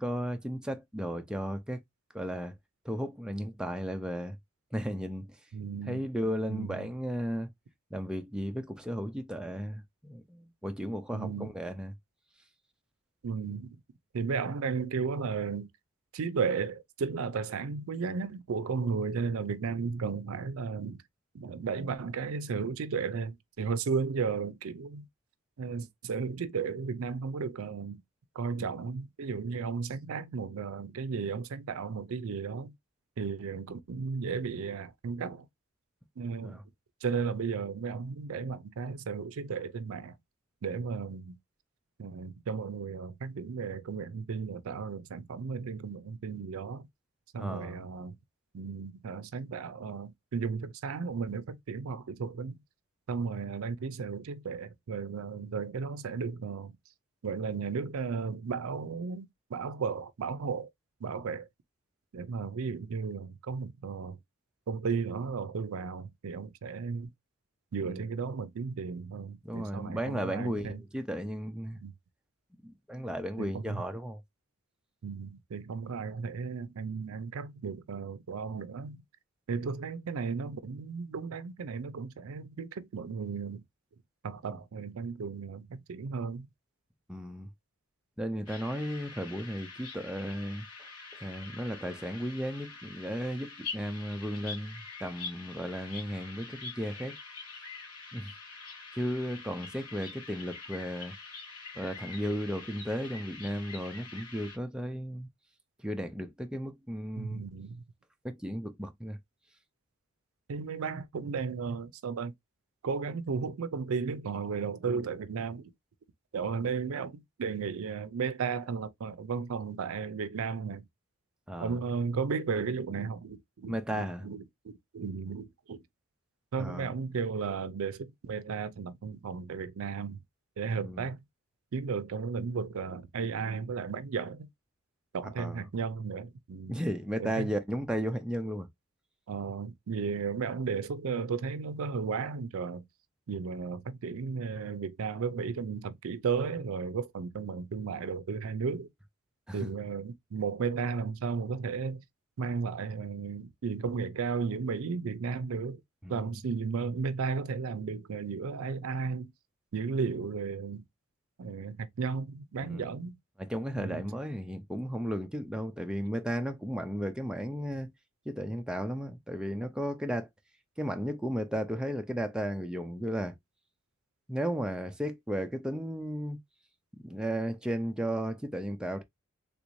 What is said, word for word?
có chính sách đồ cho các gọi là thu hút là nhân tài lại về. Nè nhìn ừ. thấy đưa lên ừ. bảng uh, làm việc gì với Cục Sở hữu trí tuệ, Bộ trưởng Bộ Khoa học ừ. Công nghệ nè. Ừ. Thì mấy ông đang kêu là trí tuệ chính là tài sản quý giá nhất của con người, cho nên là Việt Nam cần phải là đẩy mạnh cái sở hữu trí tuệ lên. Thì hồi xưa đến giờ kiểu uh, sở hữu trí tuệ của Việt Nam không có được uh, coi trọng. Ví dụ như ông sáng tác một uh, cái gì, ông sáng tạo một cái gì đó thì cũng dễ bị ăn cắp. Uh, cho nên là bây giờ mấy ông đẩy mạnh cái sở hữu trí tuệ trên mạng để mà uh, cho mọi người uh, phát triển về công nghệ thông tin, và tạo được sản phẩm trên công nghệ thông tin gì đó, xong rồi uh, uh, sáng tạo uh, dùng chất xám của mình để phát triển khoa học kỹ thuật ấy. Xong rồi uh, đăng ký sở hữu trí tuệ, rồi uh, rồi cái đó sẽ được uh, gọi là nhà nước uh, bảo bảo vệ, bảo hộ, bảo vệ, để mà ví dụ như có một uh, công ty đó đầu tư vào thì ông sẽ dựa trên cái đó mà kiếm tiền hơn. Đúng rồi, bán lại bản quyền trí tuệ, nhưng bán lại bản quyền cho họ, đúng không? Ừ. Thì không có ai có thể ăn ăn cắp được uh, của ông nữa. Thì tôi thấy cái này nó cũng đúng đắn, cái này nó cũng sẽ khuyến khích mọi người học tập và tăng cường uh, phát triển hơn. Ừ. Nên người ta nói thời buổi này trí tuệ à, nó là tài sản quý giá nhất để giúp Việt Nam vươn lên tầm gọi là ngang hàng với các quốc gia khác. Chứ còn xét về cái tiềm lực về gọi là thặng dư đồ kinh tế trong Việt Nam đồ, nó cũng chưa có tới, chưa đạt được tới cái mức um, phát triển vượt bậc nữa. Thì mấy bác cũng đang uh, sao ta cố gắng thu hút mấy công ty nước ngoài về đầu tư tại Việt Nam. Dạo gần đây mấy ông đề nghị uh, Meta thành lập uh, văn phòng tại Việt Nam này. À. Ông uh, có biết về cái vụ này không? Meta hả? Ừ. Đó, à. Mấy ông kêu là đề xuất Meta thành lập văn phòng tại Việt Nam để hợp tác chiến lược trong cái lĩnh vực uh, a i với lại bán dẫn, cộng thêm à. hạt nhân nữa. Gì? Meta để... giờ nhúng tay vô hạt nhân luôn à? Ờ, vì mấy ông đề xuất uh, tôi thấy nó có hơi quá không trời. Vì mà phát triển uh, Việt Nam với Mỹ trong thập kỷ tới, rồi góp phần cân bằng thương mại đầu tư hai nước, thì uh, một Meta làm sao mà có thể mang lại uh, gì công nghệ cao giữa Mỹ Việt Nam được. Làm gì mà Meta có thể làm được uh, giữa a i, dữ liệu, rồi uh, hạt nhân, bán ừ. dẫn. Ở trong cái thời đại mới thì cũng không lường trước đâu, tại vì Meta nó cũng mạnh về cái mảng uh, trí tuệ nhân tạo lắm á. Tại vì nó có cái data, cái mạnh nhất của Meta tôi thấy là cái data người dùng. Tức là nếu mà xét về cái tính uh, train cho trí tuệ nhân tạo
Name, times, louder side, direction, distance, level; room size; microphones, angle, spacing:
voice 1, 0.0-1.8 2.1-2.5 2.9-4.4 4.7-5.3 5.9-7.5 7.9-11.9 36.4-36.6 47.4-47.8 67.9-68.1 69.4-71.8 72.6-74.2 87.1-87.5 88.2-90.7 91.2-97.2 98.1-98.3 98.9-101.1 101.8-105.3 105.8-107.4 108.2-109.2 121.5-121.8 123.7-124.3 126.6-126.9 130.8-131.1 135.4-135.7 136.7-138.7 149.5-149.7 156.0-156.3 162.6-162.8 163.4-167.9 168.3-170.3 170.8-173.3 174.3-176.4 177.0-179.0, equal, 5° right, 0.3 m, -34 dB
voice 2, 5.5-6.1 6.5-6.9 11.1-11.5 13.2-13.8 14.1-15.7 16.1-21.0 21.3-25.1 25.6-28.0 28.4-32.7 33.2-35.5 36.2-36.6 37.0-40.1 40.6-41.4 42.0-46.8 47.3-48.2 48.5-52.6 53.1-56.8 57.2-60.7 61.0-61.5 62.1-64.2 64.7-67.1 67.7-70.8 71.8-71.9 73.4-73.8 75.0-79.0 79.5-83.6 84.2-86.5 107.2-107.8 110.5-112.3 112.8-115.7 116.3-120.8 121.6-125.8 126.5-130.2 130.6-131.2 131.7-134.5 135.1-136.8 137.2-137.5 139.3-142.8 143.3-148.9 149.5-152.0 152.4-155.8 156.1-159.3 159.7-160.8 161.4-163.2 163.8-164.0, right 5 dB, 80° right, 0.4 m, -34 dB
sound 1, 88.5-104.6, left 4 dB, 90° left, 1.8 m, -45 dB
3.4 x 2.6 x 3.0 m
head